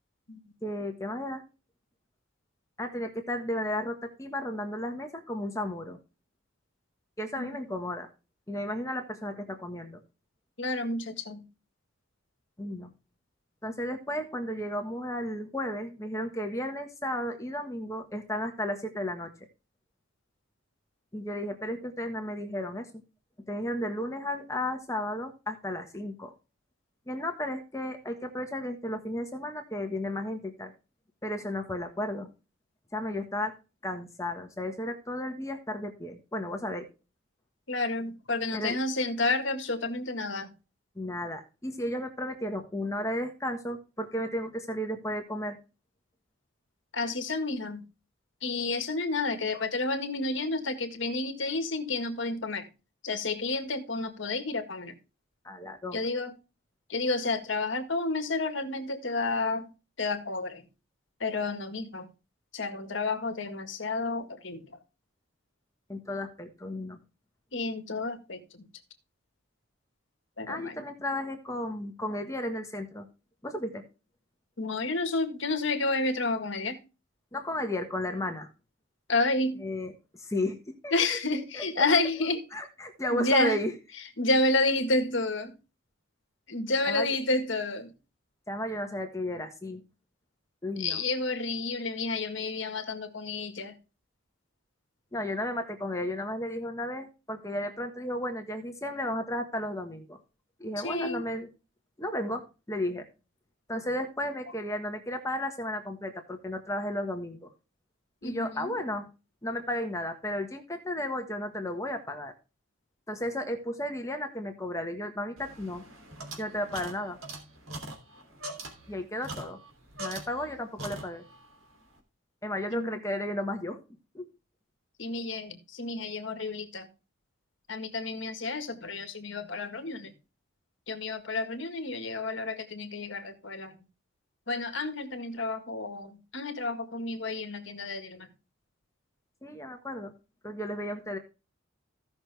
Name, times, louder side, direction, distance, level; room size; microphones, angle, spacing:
voice 1, 0.6-1.4 2.8-6.0 7.2-8.1 8.5-10.0 12.6-12.9 13.6-19.3 21.1-22.9 23.5-26.3 27.1-30.7 31.2-32.3 32.9-33.5 33.8-36.8 38.5-38.8 41.0-45.6 55.4-56.1 65.9-67.0 70.5-73.1 73.4-73.8 77.3-78.5 79.6-81.2 81.5-81.8 82.5-83.7 86.9-87.1 88.5-89.8 90.6-91.0 95.1-100.2 100.6-101.5 102.0-103.1 103.7-107.5 108.2-109.1 109.4-112.3 113.1-115.8 116.4-117.2 118.9-119.6 120.0-121.2 122.4-123.8 124.1-124.2 139.4-140.1 140.4-141.2, left 1 dB, 15° left, 1.4 m, -34 dB
voice 2, 10.6-11.4 37.7-40.5 46.9-47.8 48.4-52.7 53.0-55.0 55.9-56.3 56.9-59.7 60.0-60.6 61.2-62.1 62.5-64.7 67.5-68.4 70.4-70.8 74.6-76.8 79.1-79.6 80.9-82.4 83.1-83.6 84.2-85.5 86.5-87.9 90.8-93.7 100.8-101.2 108.2-108.8 122.7-123.0 125.0-126.9 127.7-130.1 130.9-133.7 134.5-138.3, left 2 dB, 60° left, 1.8 m, -30 dB
sound 1, 115.4-120.5 120.8-121.5, right 2 dB, 85° right, 3.1 m, -42 dB
16.0 x 6.2 x 3.4 m
head